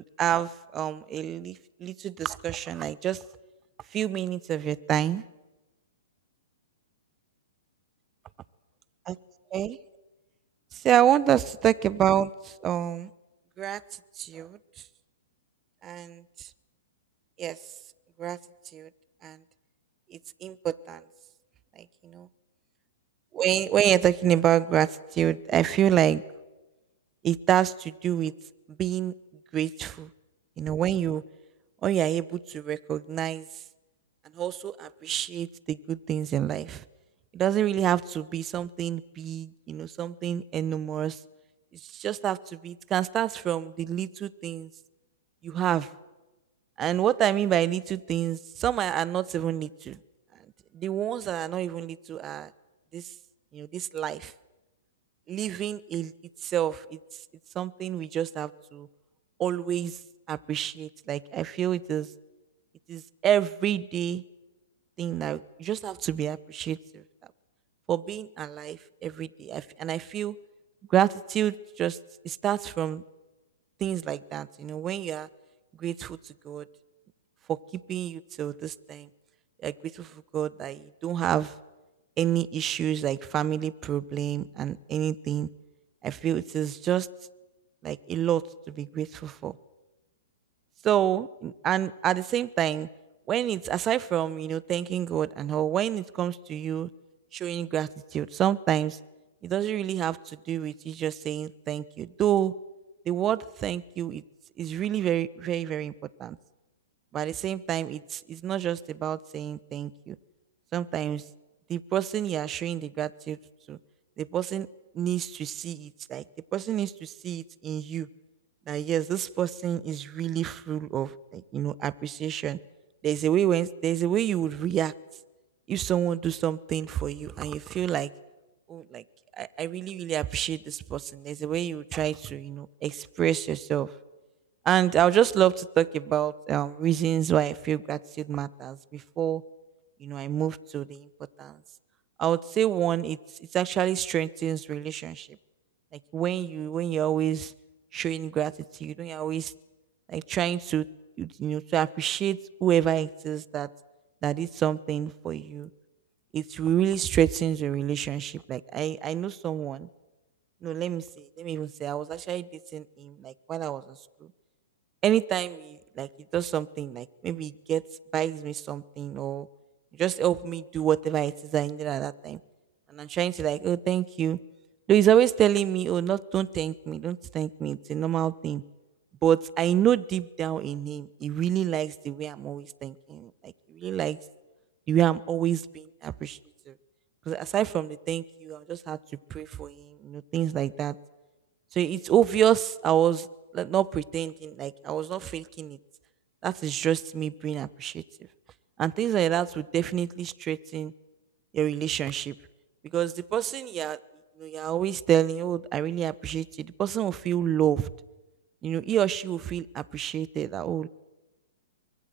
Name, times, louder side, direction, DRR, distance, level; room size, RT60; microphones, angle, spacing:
voice 1, 0.0-3.2 3.9-5.2 9.1-9.2 9.5-9.8 10.7-13.1 13.6-13.8 14.2-14.6 15.8-16.2 17.4-17.6 18.2-18.4 18.7-18.9 19.2-19.4 20.1-21.0 21.8-22.3 23.3-26.2 27.2-28.3 28.7-29.1 29.5-30.1 30.6-31.2 31.8-33.5 34.3-36.8 37.3-41.2 41.8-44.7 45.4-45.9 46.8-50.0 50.7-52.5 52.9-53.0 53.5-54.3 55.3-56.1 56.4-57.0 57.5-58.9 59.4-60.0 60.3-62.1 62.9-64.2 65.0-67.0 67.9-70.4 70.9-72.0 72.2-73.0 73.8-75.3 75.8-76.6 77.5-79.1 79.6-81.5 82.2-85.5 86.0-87.1 87.8-89.6 90.8-92.9 93.3-96.9 97.3-99.0 99.4-102.5 103.1-104.2 104.6-105.9 106.2-106.4 107.1-110.2 110.7-111.2 111.7-113.4 113.7-113.8 114.2-114.7 114.9-116.2 116.5-118.1 118.7-122.6 123.0-124.9 125.7-128.1 128.7-129.0 129.4-133.9 134.6-139.4 140.0-141.1 141.4-141.6 142.2-143.2 143.5-145.3 146.1-147.5 147.9-148.5 148.8-149.5 150.1-150.9 151.2-153.7 154.2-155.7 156.3-159.9 160.6-163.9 165.0-167.8 168.1-169.5 170.0-172.4 172.9-174.4 174.9-178.6 179.2-184.2 184.9-186.4 186.7-186.8 187.3-189.0 189.3-190.9 191.7-193.3 193.5-195.8 196.4-198.0 198.8-200.9 201.5-202.3 202.9-204.0 204.4-207.9 208.6-210.9, right 10 dB, 25° right, 18 dB, 0.9 m, -28 dB
24.0 x 21.5 x 7.9 m, 1.1 s
hypercardioid pair, 125°, 0 cm